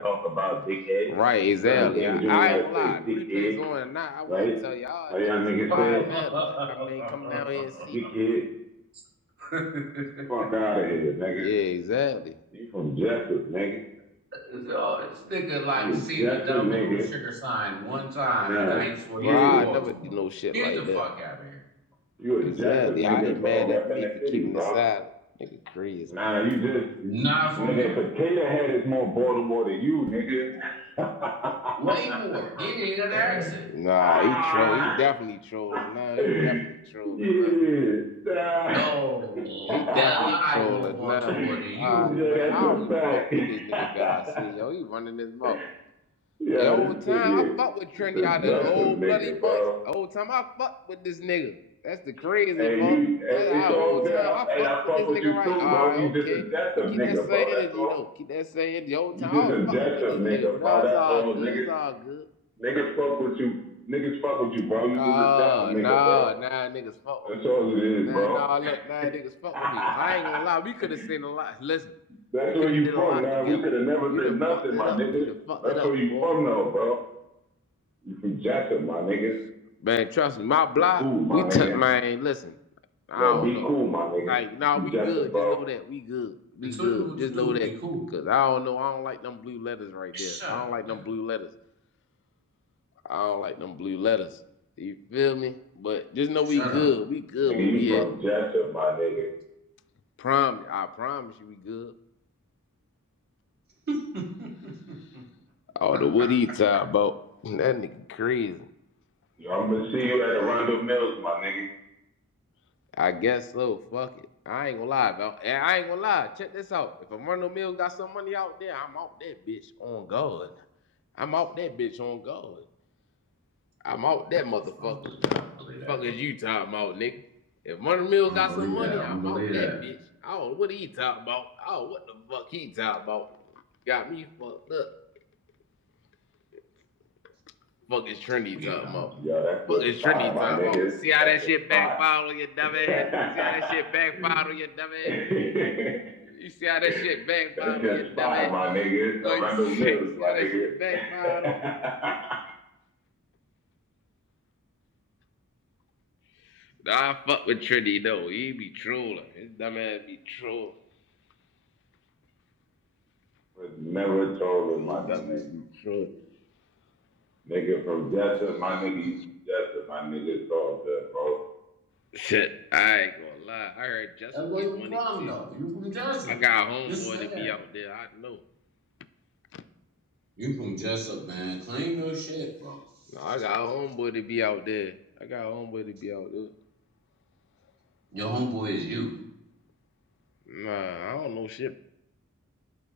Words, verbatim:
talk about dickhead. Right, exactly. I, I ain't gonna lie. Replays on or not, I want to tell y'all. Oh, y'all niggas said. I mean, come down here and see. Dickhead. Fuck out of here, nigga. Yeah, exactly. You from Jessup, nigga. So, this nigga like see the double sugar sign one time yeah. and I ain't swear. Bro, I never do no shit Get like that. Get the fuck out of here. You exactly. I ain't mad at me for keeping the side. Nigga crazy. Nah, you just. Nah, for nigga, Potato Head is more Baltimore than you, nigga. Way more. He ain't got an accent. Nah, he troll. He definitely trolling. Nah, he definitely trolling. Yeah. No. He definitely trolling. Nah, I don't know what this nigga got. See, yo, he running his mouth. Yeah, the whole time I fuck with Trendy out of the old bloody bunch. The whole time I fuck with this nigga. That's the crazy hey, one. Hey, That's the whole time I hey, fuck with this nigga right now. Alright, okay. Keep that same energy though. Keep that same energy. The whole time I fuck with this nigga. It's all good. It's all good. Niggas fuck with you. Niggas fuck with you, bro. You nah, nigga, nah, bro. nah, niggas fuck with me. That's all it is, nah, bro. Nah, look, nah, niggas fuck with me. I ain't gonna lie. We could have seen a lot. Listen. That's where you from, now. We could have never did nothing, my nigga. That's where you from, though, bro. You from Jackson, my niggas. Man, trust me, my block, cool, my we took, man, listen. I don't be know. Cool, my nigga. Like, nah, we Jackson, good. Bro. Just know that. We good. We so good. Just know that. Cool. Because I don't know. I don't like them blue letters right there. I don't like them blue letters. I don't like them blue letters. You feel me? But just know we Shut good. Up. We good. Nigga, we from Jackson, my nigga. Promise. I promise you we good. Oh, the what he talk about? That nigga crazy. Yo, I'm gonna see you at the Rondo Mills, my nigga. I guess so. Fuck it. I ain't gonna lie, bro. I ain't gonna lie. Check this out. If a Rondo Mills got some money out there, I'm out that bitch on God. I'm out that bitch on God. I'm out that motherfucker. What the fuck is you talking about, nigga? If Rondo Mills got some money, I'm out that bitch. Oh, what he talking about? Oh, what the fuck he talking about? Got me fucked up. Fuck is Trendy talking about? Yeah, fuck is Trendy talking about? See how that shit backfired on your dumb ass? See how that shit backfired on your dumb ass? You see how that shit backfired on your dumb ass? My nigga. Oh, you see how that shit backfired on? Nah, I fuck with Trendy though. He be trolling. His dumb ass be trolling. Never trolling, my dumb ass be trolling. Nigga from Jessup, my nigga, you from Jessup, my nigga, it's all good, bro. Shit, I ain't gonna lie. I heard Jessup was money from, though. You from Jessup? I got a homeboy to be out there, I know. You from Jessup, man. Claim your shit, bro. No, I got a homeboy to be out there. I got a homeboy to be out there. Your homeboy is you. Nah, I don't know shit.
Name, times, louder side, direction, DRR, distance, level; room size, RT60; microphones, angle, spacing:
voice 1, 0.0-1.1 1.7-3.5 4.3-4.6 5.1-6.0 7.9-8.5 10.3-11.5 12.6-13.8 15.8-17.1 18.5-18.9 19.2-19.6 22.2-24.8 26.1-26.9 27.6-32.2 32.6-32.7 33.1-33.5 34.0-35.1 35.7-35.9 36.2-36.7 37.0-38.9 39.4-40.6 41.3-41.6 42.1-44.4 45.4-45.7 46.4-47.6 48.1-49.8 52.6-58.0 59.2-61.7 62.6-66.3 67.2-69.1 69.5-70.4 70.8-71.1 72.3-75.3 75.6-77.0 78.0-79.4 81.0-81.8 83.2-84.4 84.7-85.6 97.4-99.3 109.4-111.7 139.2-140.9 141.2-141.3 141.7-142.0 142.6-143.8 144.2-144.4 145.0-146.1 146.8-147.1 147.6-152.4 163.6-165.4 167.5-169.1 169.5-171.4, right 1 dB, 5° right, 0 dB, 0.7 m, -26 dB
voice 2, 1.1-5.1 5.7-6.6 6.8-8.0 11.4-12.4 19.2-21.0 22.4-24.1 24.3-25.0 25.4-26.1 33.7-36.6 36.9-37.6 39.7-41.4 41.8-45.6 46.6-51.6 51.8-53.0 53.3-56.4 57.0-62.3 64.9-67.5 68.0-71.9 72.4-73.6 74.1-76.3 79.8-81.0 81.3-82.5 83.1-83.7 84.3-87.7 88.1-91.5 93.0-94.3 94.8-98.1 100.2-101.9 105.8-107.1 107.4-108.7 113.0-120.5 121.2-122.6 123.8-125.4 125.9-127.2 127.7-129.9 130.2-133.3 133.9-134.9 137.9-139.1 139.7-143.1 143.3-145.2 146.4-148.5 149.2-151.6 156.8-160.7 164.8-166.1 172.1-175.3 176.3-178.4 179.5-179.6 183.1-184.9 185.2-186.5 190.5-191.7, left 8 dB, 55° left, 14 dB, 0.3 m, -28 dB
voice 3, 5.7-8.1 9.4-10.3 14.4-20.1 20.5-21.6 27.0-28.0 31.8-33.6 38.7-42.2 52.2-52.3 86.6-88.0 90.1-91.0 96.5-96.9 103.9-105.2 124.8-125.4 125.8-126.0 128.2-129.8 138.5-139.1 174.3-176.4 176.9-177.5 180.4-182.8 188.1-189.1, right 1 dB, 45° right, -3 dB, 2.2 m, -31 dB
13.0 x 4.5 x 3.1 m, 0.83 s
head